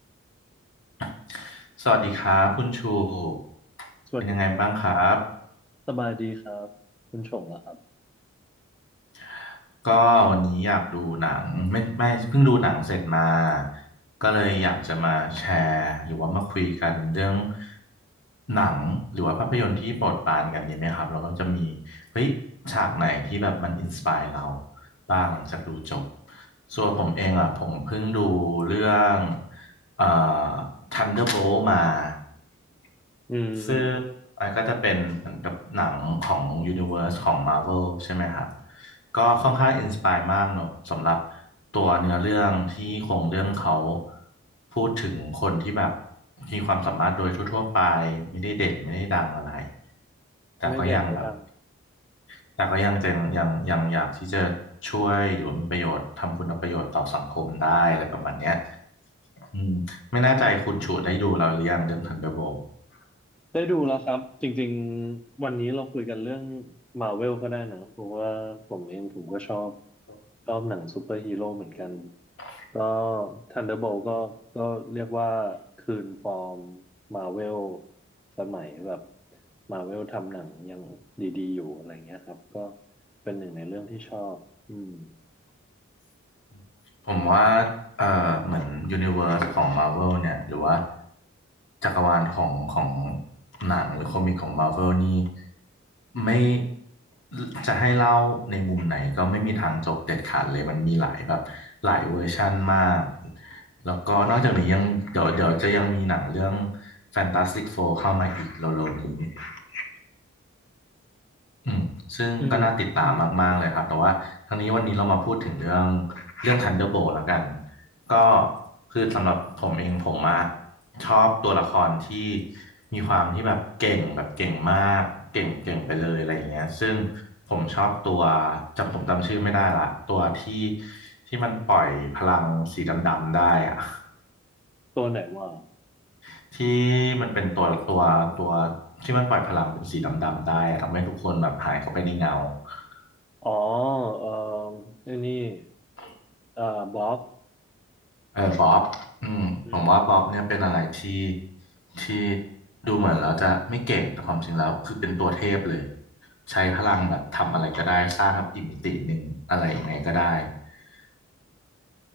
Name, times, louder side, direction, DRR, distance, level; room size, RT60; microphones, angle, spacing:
voice 1, 1.0-3.3 3.8-3.9 4.2-5.2 9.1-9.6 9.8-13.6 14.2-17.7 18.5-22.3 22.6-24.6 25.1-26.0 26.3-26.4 26.7-29.7 30.0-30.6 30.9-32.2 33.7-34.0 34.4-38.5 38.8-41.2 41.7-44.0 44.7-45.9 46.4-49.6 50.6-51.2 52.6-54.5 54.8-58.6 59.5-62.6 72.4-72.6 87.1-87.7 88.0-90.8 91.8-93.2 93.6-95.2 96.1-96.6 97.3-103.1 103.4-109.8 111.6-117.6 118.1-118.5 118.9-120.5 120.9-122.6 122.9-125.1 125.3-127.0 127.5-134.0 136.2-142.8 146.0-146.1 148.3-149.0 149.2-151.3 151.9-152.4 152.8-155.8 156.5-160.5, left 1 dB, 60° left, 3 dB, 1.3 m, -24 dB
voice 2, 4.1-4.6 5.9-6.7 7.1-7.8 33.3-33.9 39.4-39.6 50.6-51.4 63.5-66.7 66.9-69.8 70.5-72.1 72.7-75.6 75.9-76.8 77.1-77.8 78.4-79.0 79.7-82.7 83.3-84.4 84.7-85.1 112.4-112.7 135.0-135.6 143.4-145.7 146.6-147.2 149.7-150.0, equal, 5° left, 9 dB, 0.4 m, -30 dB
7.5 x 5.4 x 5.9 m, 0.67 s
head